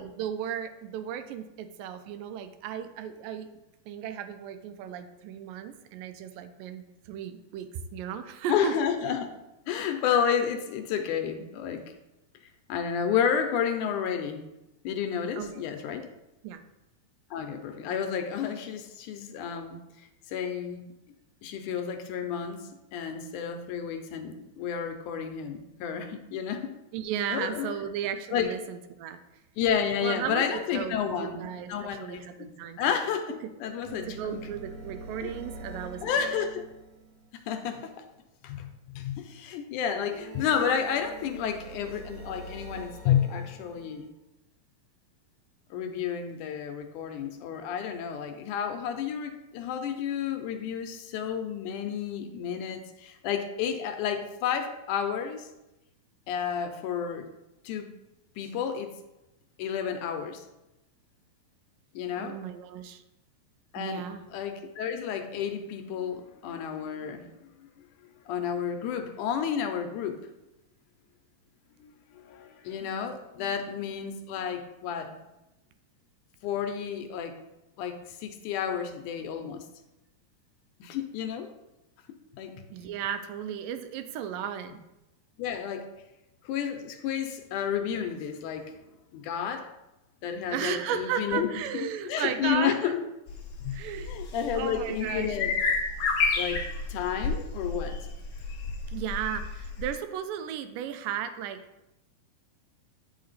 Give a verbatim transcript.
the work, the work in itself, you know, like I, I, I think I have been working for like three months and it's just like been three weeks, you know? Well, it, it's it's okay. Like, I don't know. We're recording already. Did you notice? Okay. Yes, right? Yeah. Okay, perfect. I was like, oh, she's she's um saying she feels like three months instead of three weeks, and we are recording him, her, you know? Yeah. So they actually like, listen to that. Yeah, yeah, well, yeah. But I don't think no one, no one makes at the time. That was a to joke. Go through the recordings, and that was. Yeah, like no, but I, I don't think like every like anyone is like actually reviewing the recordings, or I don't know, like how how do you re- how do you review so many minutes, like eight like five hours, uh, for two people? It's eleven hours. You know? Oh my gosh. And yeah. Like there is like eighty people on our on our group, only in our group. You know, that means like what, forty, like like sixty hours a day almost. You know, like yeah, totally. It's it's a lot. Yeah, like who is who is uh, reviewing this? Like God, that has like infinite. Like God. That has oh like infinite like time or what? Yeah, they're supposedly they had like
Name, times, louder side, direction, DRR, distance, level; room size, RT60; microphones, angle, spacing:
voice 1, 0.0-3.5 3.9-8.7 15.4-15.6 16.4-16.6 26.9-29.2 30.0-30.4 30.7-33.0 34.1-36.3 62.2-63.0 63.8-64.3 82.7-84.8 90.5-92.9 93.7-94.2 94.6-95.4 98.9-101.6, right 9 dB, 90° right, 9 dB, 2.3 m, -35 dB
voice 2, 8.5-9.3 9.7-11.9 12.7-14.4 14.8-16.1 17.3-20.9 21.4-26.7 27.3-27.8 28.3-28.5 29.6-32.5 32.8-34.4 35.2-35.3 36.0-36.6 37.3-38.1 38.4-44.1 45.7-55.5 56.3-57.3 57.6-57.9 58.4-58.9 59.6-60.4 62.0-62.4 63.7-64.0 64.3-67.3 68.3-70.2 71.8-75.1 76.4-77.4 77.8-79.7 80.8-81.5 82.4-82.5 85.4-85.9 86.4-88.7 89.1-89.7 90.2-91.5 91.7-93.0 93.6-95.5 96.4-96.6 96.9-97.9, left 8 dB, 75° left, 6 dB, 2.0 m, -31 dB
sound 1, 33.8-37.3 39.7-44.1, right 2 dB, 65° right, 2.4 m, -44 dB
sound 2, 93.3-99.9, left 4 dB, 60° left, 1.6 m, -31 dB
9.4 x 5.0 x 4.0 m, 0.94 s
omnidirectional pair, 3.8 m